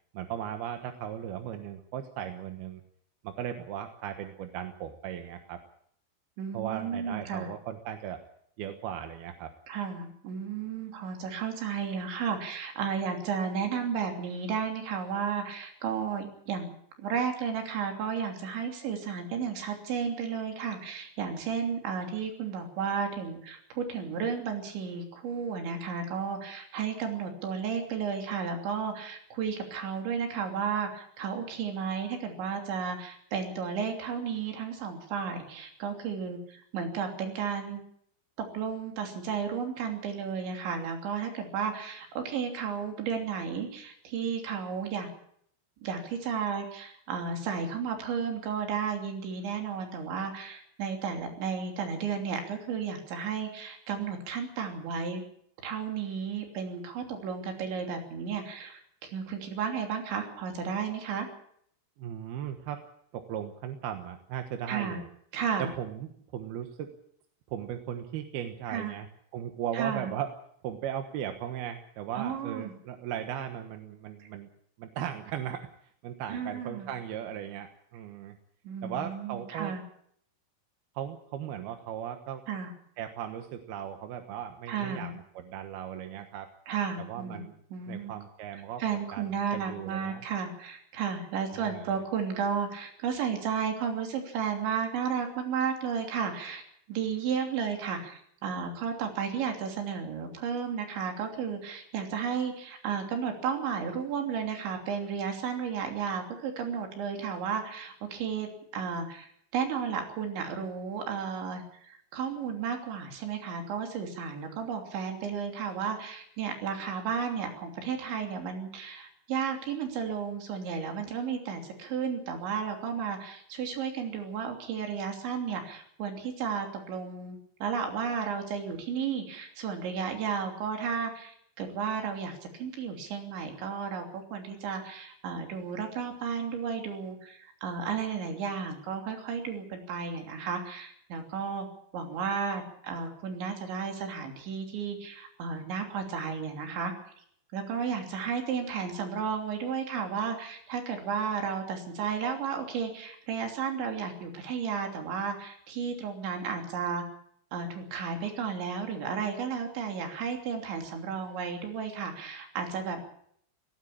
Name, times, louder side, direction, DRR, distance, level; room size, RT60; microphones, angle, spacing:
voice 1, 0.1-2.8 3.2-5.6 6.5-8.2 8.6-9.5 62.0-62.8 63.1-65.1 65.6-66.9 67.5-69.1 69.3-70.3 70.6-74.5 74.8-75.7 76.0-78.4 78.8-79.8 80.9-82.4 83.0-86.5 87.0-87.6 87.9-88.8 89.1-90.2 91.5-92.0, right 10 dB, 70° right, 6 dB, 2.9 m, -37 dB
voice 2, 6.4-7.5 9.7-37.8 38.4-45.1 45.8-55.2 55.6-61.3 64.7-65.0 65.3-65.7 68.7-68.9 69.7-70.1 72.2-72.7 74.2-74.3 76.3-76.9 78.7-79.8 82.5-82.7 84.7-85.1 86.7-88.1 88.8-96.6 96.9-141.7 141.9-146.9 147.5-157.0 157.5-163.1, right 6 dB, 85° right, 4 dB, 5.4 m, -33 dB
18.0 x 17.5 x 8.7 m, 0.66 s
omnidirectional pair, 5.1 m